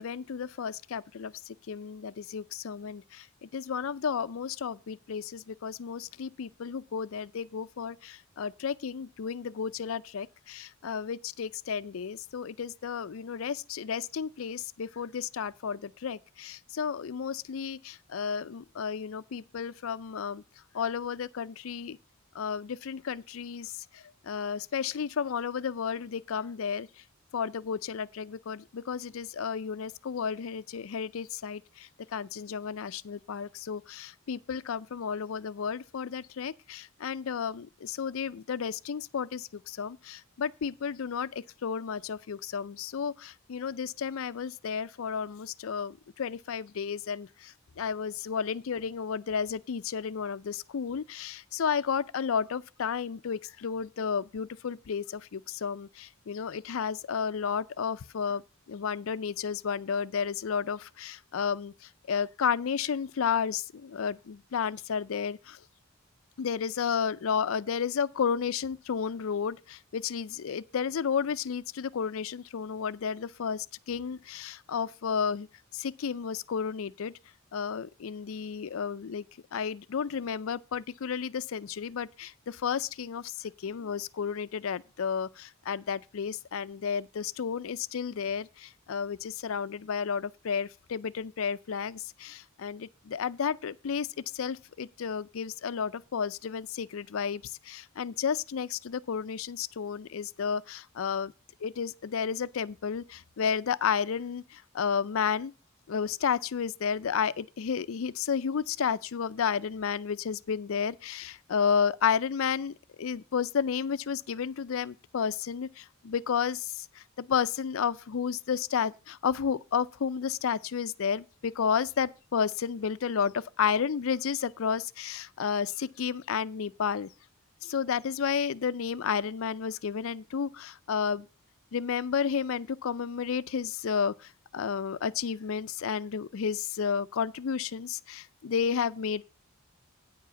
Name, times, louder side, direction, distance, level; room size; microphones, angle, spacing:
voice 1, 0.0-20.4 20.7-22.0 22.3-27.0 27.3-58.4 58.7-65.6 66.4-75.5 75.7-77.1 77.5-79.2 79.5-101.3 101.6-105.5 105.9-127.1 127.6-131.3 131.7-139.2, left 6 dB, 70° left, 0.4 m, -32 dB
9.3 x 4.9 x 6.8 m
head